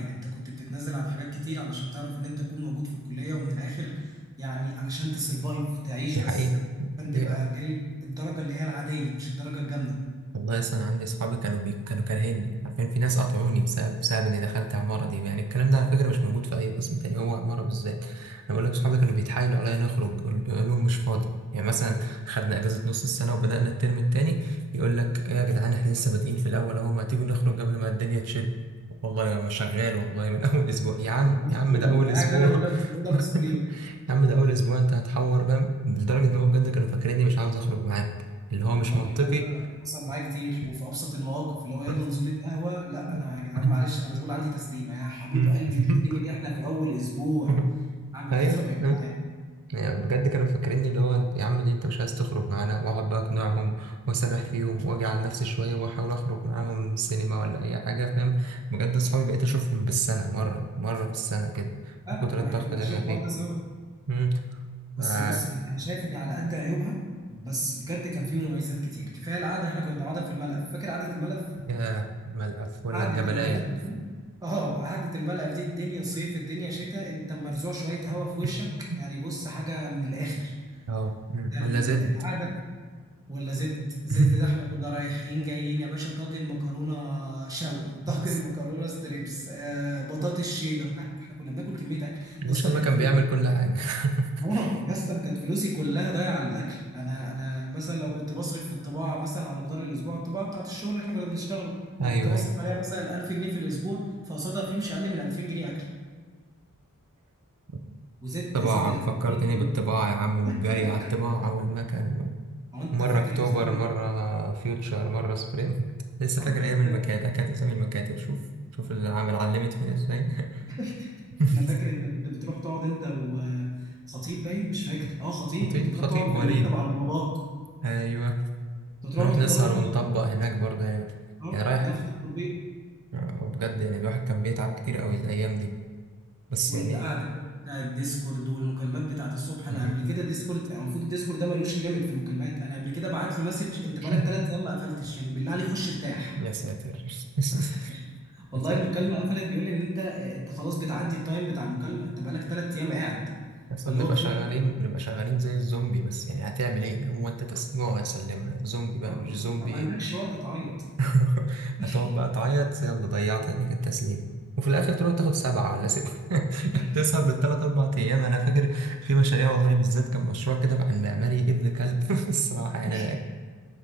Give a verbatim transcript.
يعني انت كنت بتتنازل عن حاجات كتير علشان تعرف ان انت تكون موجود في الكليه، ومن الاخر يعني علشان تسرفايف تعيش دي بس، حقيقة. فانت دي بقى جاي الدرجه اللي هي العاديه مش الدرجه الجامده. والله لسه انا عندي اصحابي كانوا بي... كانوا كارهيني، عارفين، في ناس قطعوني بسبب بسبب اني دخلت عمارة دي. يعني الكلام ده على فكرة مش موجود في اي قسم تاني، هو عمارة بالذات. انا بقول لك صحابي كانوا بيتحايلوا عليا نخرج، يقول لهم مش فاضي. يعني مثلا خدنا اجازة نص السنة وبدأنا الترم التاني، يقول لك ايه يا جدعان احنا لسه بادئين في الاول اهو، ما تيجوا نخرج قبل ما الدنيا تشد. والله انا شغال والله من اول اسبوع. يا عم يا عم ده اول قاعد انا اسبوع. دلوقتي في الاوضه مسؤولين. يا عم ده اول اسبوع انت هتحور بقى، لدرجة ان هو بجد كانوا فاكريني مش عاوز اخرج معاهم، اللي هو مش منطقي. حصل معايا كتير وفي ابسط المواقف، اللي هو يلا نزولة قهوه، لا انا يا جدعان معلش انا بقول عندي تسليمه يا حبيب قلبي، التسليمه دي احنا في اول اسبوع، عامل ايه طيب يا ايوه. جدعان؟ يعني بجد كانوا فاكريني اللي هو يا عم دي انت مش عايز تخرج معانا، واقعد بقى اقنعهم واسامح فيهم واجي على نفسي شويه واحاول اخرج معاهم السينما ولا اي حاجه، فاهم. بجد اصحابي بقيت اشوفهم بالسنه، مره مره في السنه كده، من لا كتر ما الضغط احنا اللي عشنا احنا الحوار ده فيه. سوا. مم. بس بص آه، انا شايف ان على قد عيوبها، بس بجد كان فيه مميزات كتير. كفايه القعده، احنا كنا بنقعدها في الملعب، فاكر قعده الملعب؟ يا ملقف ولا قعده الجبلايه. الملعب، اه قعده الملعب دي، الدنيا صيف الدنيا شتاء، انت مرزوع شويه هوا في وشك، يعني بص حاجه من الاخر. اه مم. ولا يعني زد. القعده، ولا زد زد ده احنا كنا رايحين جايين يا باشا، طاجن المكرونه شاورما، طاجن المكرونه ستريبس، آه بطاطس شيدر، احنا كنا بناكل كميه اكل يا اسطى. مصطفى كان بيعمل كل حاجه. اه يا اسطى كانت فلوسي كلها ضايعه على الاكل. انا انا مثلا لو كنت بصرف في الطباعه مثلا على مدار الاسبوع، الطباعه بتاعت الشغل احنا كنا بنشتغل، لو كنت ايوه ايوه. بصرف عليها مثلا ألف جنيه في الاسبوع، فقصادها في مش اقل من ألفين جنيه اكل. وزد زد طباعة، ال- فكرتني بالطباعة يا عم، والجري على الطباعة والمكن. هو انت مرة فاكر يا اسطى؟ أكتوبر، مرة فيوتشر، مرة سبرينت. لسه فاكر أيام المكاتب، كانت أسامي المكاتب، شوف شوف اللي عامل علمت فينا إزاي. انا فاكر ان كنت بتروح تقعد انت وخطيب، باين مش فاكر، اه خطيب، كنت خطيب بتروح تقعد خطيب في المكتب على وليد. البلاط، أيوه. وتروح نروح نسهر تفضلوا ونطبق هناك برضه يعني. يعني اه رايح. تحت التطبيق. بجد يعني الواحد كان بيتعب كتير أوي الأيام دي، بس وانت يعني. قاعد قاعد ديسكورد والمكالمات بتاعت الصبح. انا قبل كده ديسكورد، يعني المفروض الديسكورد ده ملوش ليميت في المكالمات، انا قبل كده بعت له مسج انت بقالك ثلاث ايام ما قفلتش، يعني بالله عليك خش ارتاح. يا ساتر. والله المكالمه قفلت، بيقول لي ان انت انت خلاص بتعدي التايم بتاع المكالمه، انت بقالك ثلاث ايام قاعد. اصلا فاللي هو نبقى في إيه؟ شغالين نبقى شغالين زي الزومبي، بس يعني هتعمل ايه، هو انت تسمعه ويسلمها زومبي بقى مش ما زومبي ايه. عندكش وقت تعيط. هتقعد بقى تعيط، يلا ضيعت عليك التسليم، وفي الاخر تروح تاخد سبعة ولا ستة. تسهر بالثلاث اربع ايام. انا فاكر في مشاريع والله بالذات كان مشروع كده عن معماري ابن كلب. الصراحة يعني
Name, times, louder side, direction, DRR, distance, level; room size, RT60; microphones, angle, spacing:
voice 1, 0.0-6.6 7.0-10.0 31.4-33.6 38.8-47.6 48.1-49.1 62.1-63.6 65.0-67.0 67.3-71.4 72.9-74.0 74.4-78.7 79.0-80.5 81.4-82.5 83.3-92.8 94.4-101.8 102.0-105.9 108.2-109.0 109.3-109.7 110.4-111.1 112.7-113.8 116.4-116.6 116.8-117.0 120.7-121.1 121.5-123.7 124.1-127.3 129.0-129.9 131.4-132.6 136.7-137.3 137.6-146.4 147.5-148.0 148.3-153.2 153.9-154.3 159.0-160.7 161.8-162.0 166.7-166.8 172.8-173.0, right 1 dB, 15° right, -3 dB, 1.3 m, -32 dB
voice 2, 6.2-7.5 10.3-21.3 21.5-28.5 29.0-32.8 33.7-38.1 38.5-39.5 41.9-42.0 43.1-43.2 43.6-43.8 45.3-46.1 47.5-47.7 48.3-49.0 49.7-63.2 64.1-64.4 65.0-65.4 71.7-73.6 78.4-78.5 80.9-82.1 84.1-84.4 88.1-88.2 92.4-94.3 102.0-102.5 107.9-108.0 108.5-112.4 112.9-115.9 116.2-118.4 118.8-120.6 121.4-121.8 125.6-126.7 127.8-128.4 129.2-131.1 131.5-131.9 133.1-135.7 136.5-137.1 139.7-140.0 144.1-144.3 146.4-147.7 148.5-149.1 153.7-159.9 161.0-164.3 164.6-173.2, right 3 dB, 90° right, 6 dB, 0.6 m, -26 dB
5.9 x 4.9 x 4.8 m, 1.5 s
head